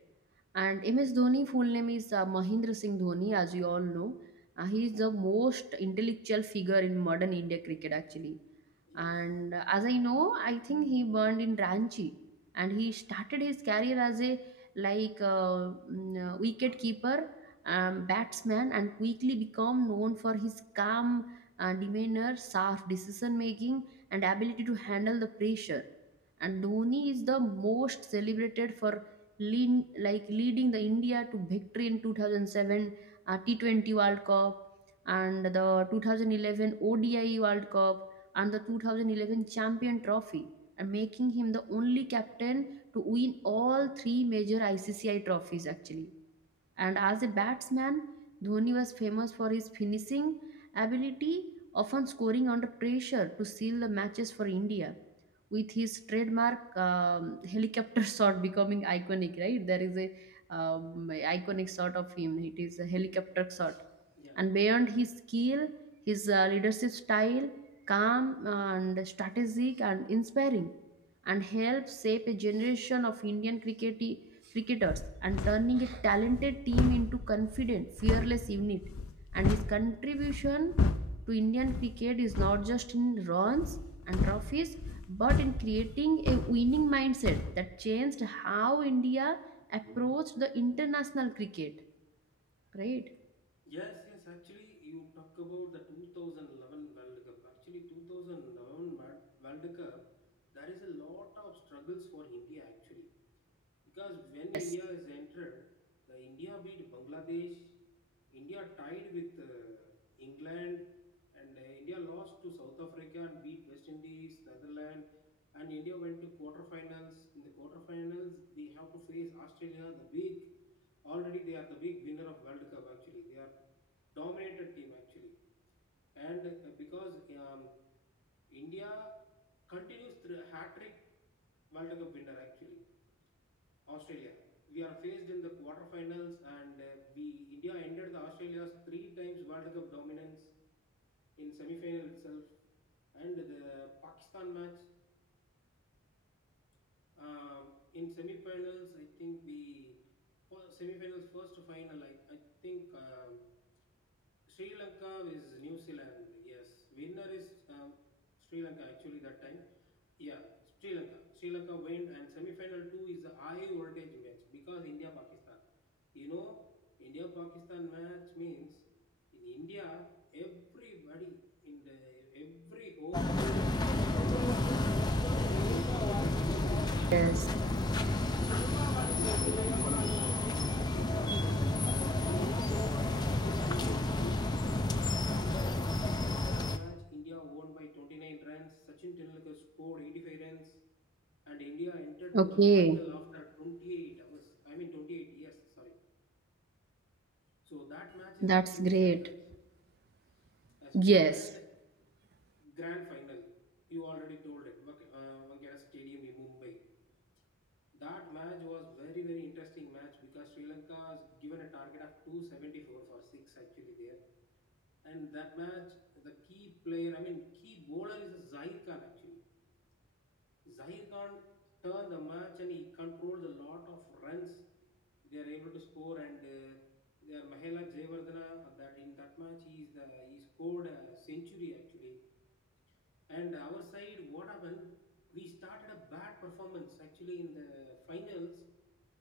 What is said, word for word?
And M S Dhoni full name is uh, Mahindra Singh Dhoni, as you all know. Uh, he is the most intellectual figure in modern India cricket, actually. And uh, as I know, I think he born in Ranchi, and he started his career as a like uh, mm, uh, wicket keeper, um, batsman, and quickly become known for his calm uh, demeanor, sharp decision making, and ability to handle the pressure. And Dhoni is the most celebrated for lean, like leading the India to victory in two thousand seven uh, T twenty World Cup and the two thousand eleven O D I World Cup and the two thousand eleven Champion Trophy, and making him the only captain to win all three major I C C I trophies actually. And as a batsman, Dhoni was famous for his finishing ability, often scoring under pressure to seal the matches for India. With his trademark um, helicopter shot becoming iconic, right? There is a um, iconic shot of him. It is a helicopter shot. Yeah. And beyond his skill, his uh, leadership style, calm and strategic and inspiring, and help shape a generation of Indian cricket cricketers and turning a talented team into confident, fearless unit. And his contribution to Indian cricket is not just in runs and trophies, but in creating a winning mindset that changed how India approached the international cricket. Right? Yes, yes. Actually, you talk about the two thousand eleven World Cup. Actually, two thousand eleven World World Cup, there is a lot of struggles for India actually, because when Yes. India is entered, the India beat Bangladesh, India tied with uh, England, and uh, India lost to South Africa and beat West Indies, Netherlands, and India went to quarterfinals. In the quarterfinals, they have to face Australia, the big. Already, they are the big winner of World Cup. Actually, they are dominated team actually, and uh, because um, India continues through hat trick World Cup winner actually. Australia. We are faced in the quarterfinals, and uh, we India ended the Australia's three times World Cup dominance in semi-final itself, and the Pakistan match um, in semi-finals. I think we for semi-finals first to final. I, I think um, Sri Lanka is New Zealand. Yes, winner is um, Sri Lanka actually that time. Yeah, Sri Lanka. Sri Lanka win, and semi-final two is a high voltage match because India Pakistan. You know, India Pakistan match means in India everybody in the every home Yes. match India won by twenty-nine runs. Sachin Tendulkar scored eighty-five runs, and India entered to the Okay. final after twenty-eight hours. I mean twenty-eight years. Sorry. So that match is That's actually great. famous as Yes. and grand final. You already told it. Wak- Uh, Wankhede Stadium in Mumbai. That match was very very interesting match because Sri Lanka has given a target of two seventy-four for six actually there. And that match, the key player, I mean key bowler is Zahir Khan actually. Zahir Khan turned the match and he controlled a lot of runs. They are able to score, and uh, their Mahela Jayawardena that in that match he is the he scored a century actually. And our side, what happened? We started a bad performance actually in the finals.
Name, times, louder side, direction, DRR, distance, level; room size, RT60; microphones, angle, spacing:
voice 1, 0.5-4.2 4.6-8.4 8.9-12.1 12.5-14.4 14.8-17.3 17.6-21.3 21.6-25.8 26.4-29.0 29.4-32.9 33.3-34.6 35.1-38.0 38.3-40.5 40.8-46.1 46.8-48.1 48.4-50.4 50.7-51.5 51.7-54.9 55.5-60.1 60.5-63.8 64.4-65.7 66.1-67.5 67.9-70.7 71.3-74.2 74.5-78.8 79.3-80.7 81.3-83.8 84.1-84.8 85.1-89.4 89.7-91.7 92.7-93.1 177.1-177.4 192.3-193.0 198.4-199.2 200.9-201.5, right 3 dB, 45° right, 13 dB, 0.5 m, -30 dB
voice 2, 8.9-9.2 64.2-64.4 93.7-100.0 100.5-103.1 103.9-105.6 106.1-107.7 108.3-110.9 111.3-115.0 115.5-120.5 121.0-123.5 124.1-125.3 126.1-127.7 128.5-129.2 129.7-131.0 131.7-132.8 133.9-134.4 134.7-140.5 141.4-142.4 143.1-144.8 147.2-150.0 150.5-153.5 154.5-158.0 158.5-159.6 160.2-160.5 160.8-165.6 166.1-166.6 167.0-168.8 169.3-171.4 171.6-173.3 174.0-174.7 175.4-177.8 179.0-182.6 183.0-185.6 186.1-190.8 191.5-195.9 197.7-199.3 200.8-201.5 202.6-203.5 203.9-206.8 207.9-214.2 215.0-219.4 220.6-221.4 221.8-224.6 225.2-226.8 227.2-232.2 233.3-234.9 235.3-238.6, left 1 dB, 65° left, 6 dB, 1.4 m, -46 dB
sound 1, 74.8-75.8 76.1-79.7 80.1-81.2 81.6-81.9 82.3-82.7 83.5-87.0 87.2-87.6, left 4 dB, 80° left, 0.6 m, -33 dB
sound 2, 173.1-186.8, left 2 dB, 20° left, 0.6 m, -31 dB
22.0 x 12.0 x 3.4 m, 1.0 s
head